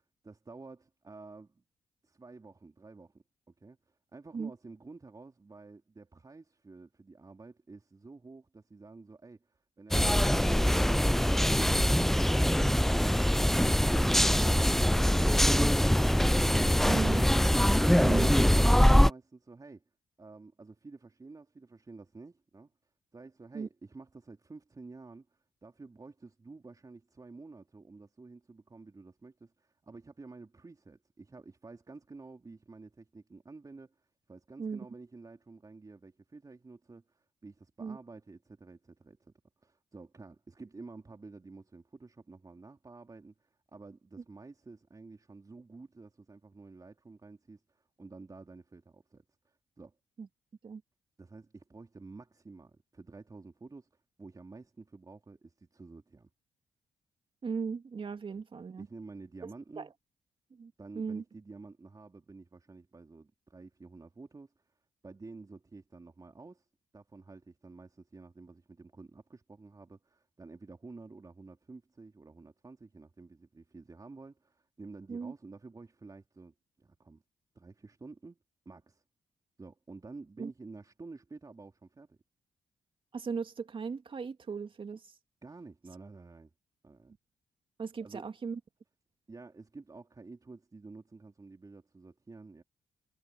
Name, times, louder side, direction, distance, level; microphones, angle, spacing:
voice 1, 0.2-1.6 2.0-16.0 17.7-19.8 20.2-22.7 23.1-39.3 39.6-49.9 51.2-56.3 58.3-58.4 58.8-59.9 60.8-64.6 65.0-66.7 66.9-77.2 77.6-78.4 78.7-79.0 79.6-82.2 85.4-86.5 86.8-87.1 88.0-88.3 89.3-92.6, right 3 dB, 30° right, 3.8 m, -50 dB
sound 1, 9.9-19.1, equal, 5° left, 0.6 m, -23 dB
voice 2, 16.9-17.2 18.0-18.3 23.5-23.7 34.6-34.9 37.8-38.0 50.2-50.3 50.6-50.8 57.4-58.9 59.8-59.9 60.5-61.2 75.1-75.3 80.4-80.5 83.1-85.0 87.8-88.6, right 5 dB, 45° right, 2.6 m, -37 dB
supercardioid pair, 50°, 12 cm